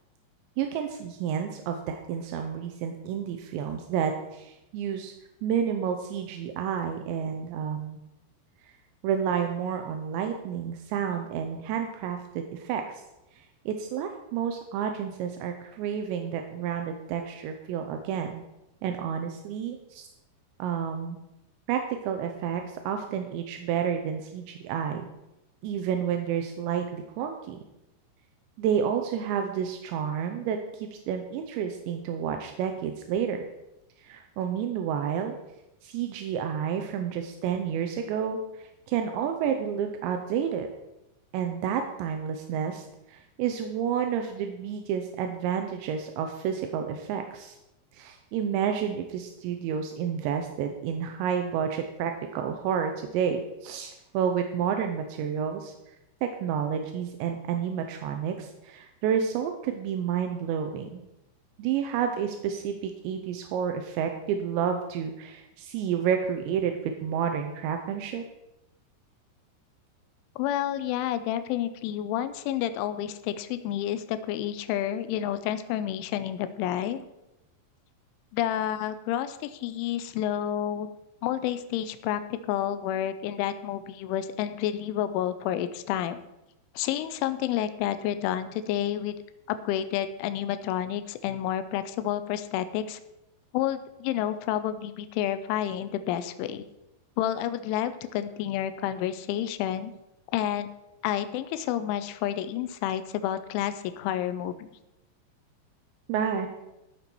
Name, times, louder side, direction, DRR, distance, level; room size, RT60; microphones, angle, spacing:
voice 1, 0.6-5.1 5.4-8.0 9.0-12.8 13.7-18.4 18.8-20.1 20.6-21.2 21.7-25.0 25.6-27.6 28.6-33.4 34.0-35.3 35.8-40.7 41.3-47.6 47.9-55.7 56.2-61.0 61.6-68.2 106.1-106.5, right 8 dB, 85° right, 5 dB, 2.8 m, -30 dB
voice 2, 70.4-77.0 78.3-80.9 81.2-86.2 86.8-89.1 89.5-93.0 93.5-96.7 97.2-99.9 100.3-100.7 101.0-104.7, left 11 dB, 90° left, 11 dB, 3.0 m, -30 dB
13.0 x 6.9 x 4.4 m, 0.92 s
omnidirectional pair, 5.4 m